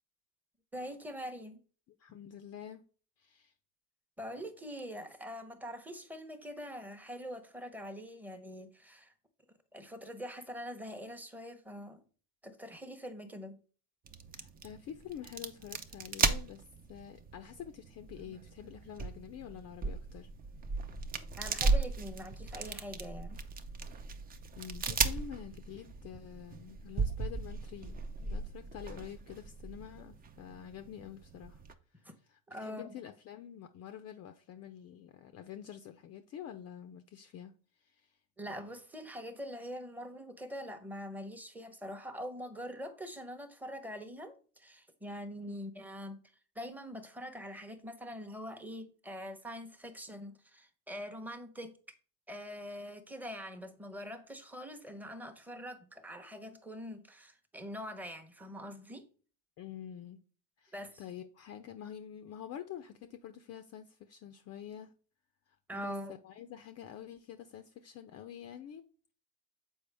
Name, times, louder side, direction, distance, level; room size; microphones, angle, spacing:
voice 1, 0.7-1.6 4.2-9.1 9.7-12.0 12.4-13.6 21.4-23.4 32.0-32.1 32.5-32.9 38.4-46.2 46.5-51.8 52.3-59.1 60.7-61.0 65.7-66.1, equal, 5° right, 0.8 m, -44 dB
voice 2, 2.0-2.9 3.2-3.5 14.3-20.3 24.6-31.6 32.3-37.5 37.8-38.1 45.5-45.6 59.6-60.2 60.6-64.9 65.5-68.9, left 9 dB, 35° left, 0.5 m, -47 dB
sound 1, 14.0-31.7, right 4 dB, 20° right, 0.4 m, -37 dB
7.0 x 4.5 x 3.4 m
hypercardioid pair, 90°, 48 cm